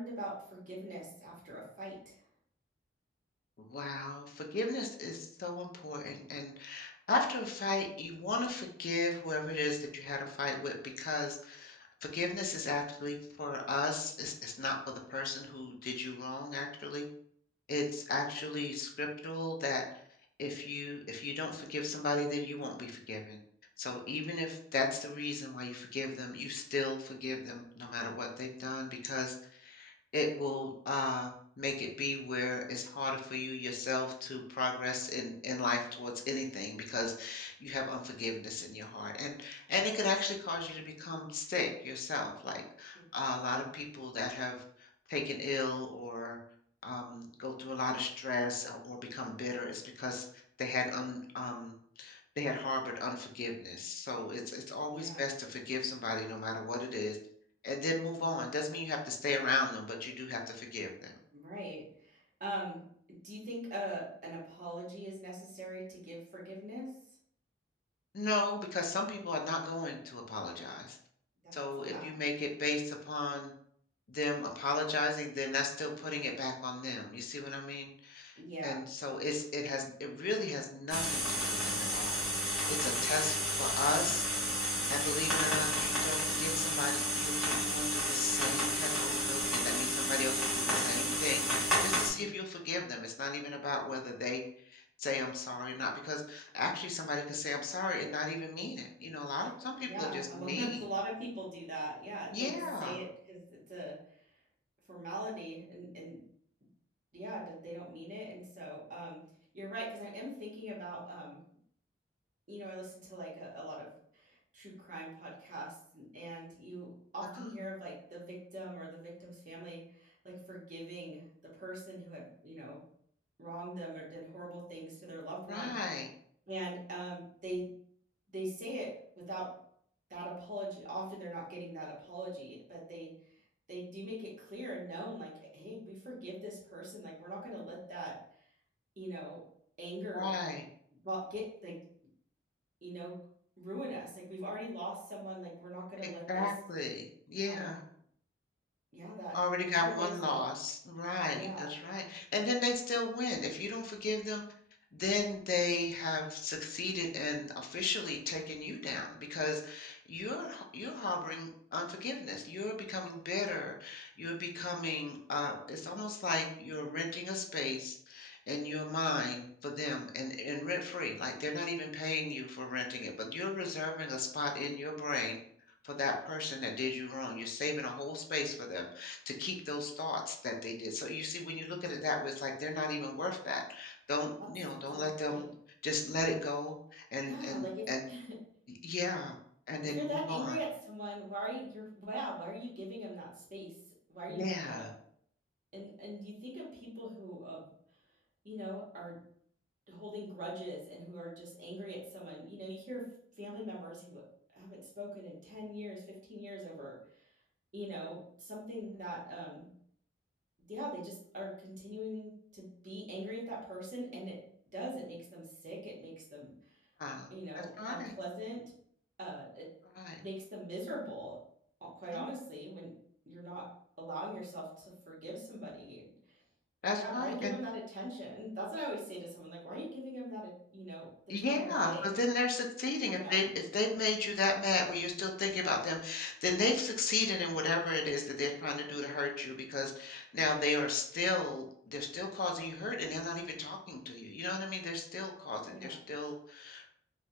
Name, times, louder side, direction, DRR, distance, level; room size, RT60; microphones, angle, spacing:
voice 1, 0.0-2.1 43.0-43.1 54.9-55.3 61.3-62.8 63.2-66.9 71.4-72.2 78.4-78.8 82.8-83.3 92.1-92.3 99.8-104.0 104.9-106.2 107.1-109.2 109.5-111.4 112.5-113.9 114.1-116.9 117.1-121.2 121.5-122.8 123.4-125.8 126.5-127.7 128.3-129.5 130.1-133.1 133.7-138.2 139.0-139.4 139.8-140.3 141.0-141.8 142.8-143.2 143.6-146.5 147.4-147.8 148.9-150.4 151.3-151.7 184.9-185.5 187.3-188.3 189.8-193.7 194.1-194.9 195.7-197.7 198.4-199.2 199.9-203.1 203.4-204.2 204.5-207.0 207.7-209.7 210.7-214.4 214.7-216.5 217.3-218.6 219.2-219.7 220.2-221.4 221.8-222.9 223.3-223.7 224.0-226.0 227.0-231.1 231.4-232.1 233.1-233.4 245.7-246.0, right 1 dB, 45° right, -4 dB, 1.1 m, -42 dB
voice 2, 3.6-17.0 17.7-20.0 20.4-23.4 23.8-46.4 46.8-57.2 57.6-61.1 68.1-71.0 71.5-73.5 74.1-82.2 82.7-84.2 84.5-100.8 102.3-103.0 117.2-117.5 125.5-126.1 140.1-140.6 146.0-147.8 149.3-154.4 154.9-175.4 175.8-185.4 185.8-188.0 188.8-189.3 189.7-190.6 194.3-194.9 217.0-218.1 220.0-220.2 222.1-222.3 226.8-227.6 231.3-246.9, left 3 dB, 55° left, 3 dB, 0.4 m, -36 dB
sound 1, 80.9-92.1, equal, ahead, 1.1 m, -32 dB
3.2 x 2.3 x 2.7 m, 0.62 s
head